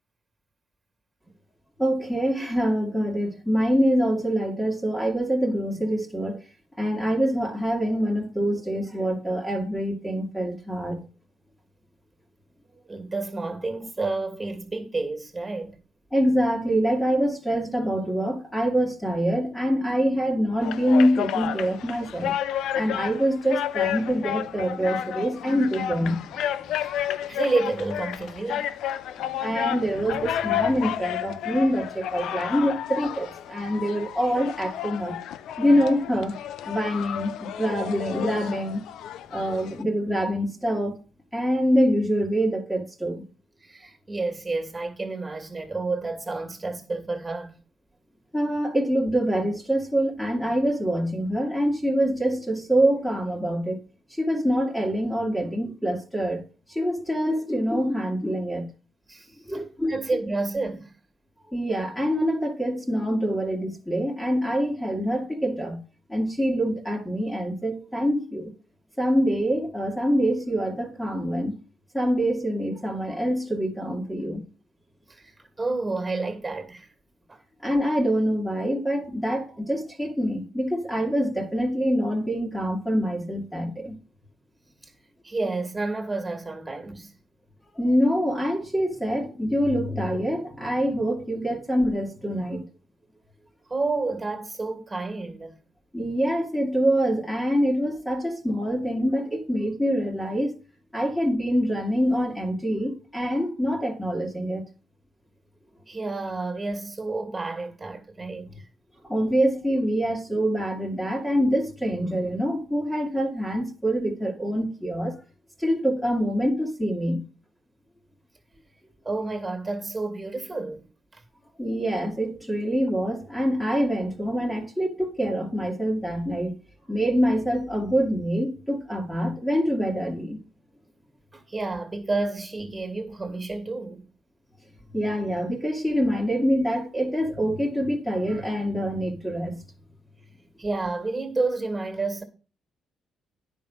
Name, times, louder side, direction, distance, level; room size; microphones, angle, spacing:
voice 1, 1.8-6.4 6.8-11.0 16.1-22.4 22.7-26.4 29.4-35.2 35.6-36.4 36.6-38.8 39.3-41.0 41.3-43.2 48.3-53.8 54.1-56.4 56.7-58.7 59.5-59.9 61.5-65.8 66.1-68.5 69.0-71.6 71.9-74.4 77.6-84.0 87.7-92.7 95.9-100.6 100.9-104.6 109.0-115.2 115.6-117.3 121.6-126.5 126.9-130.4 134.9-139.6, equal, 5° left, 2.1 m, -25 dB
voice 2, 12.9-15.8 27.3-28.7 43.6-47.5 59.1-59.6 59.9-60.9 75.1-76.9 77.3-77.4 85.2-87.1 93.7-95.6 105.9-108.5 119.0-120.9 131.3-134.0 140.6-142.2, right 3 dB, 20° right, 2.5 m, -30 dB
sound 1, 20.6-39.8, left 11 dB, 80° left, 0.5 m, -31 dB
10.0 x 5.5 x 6.1 m
cardioid pair, 90°, 0 cm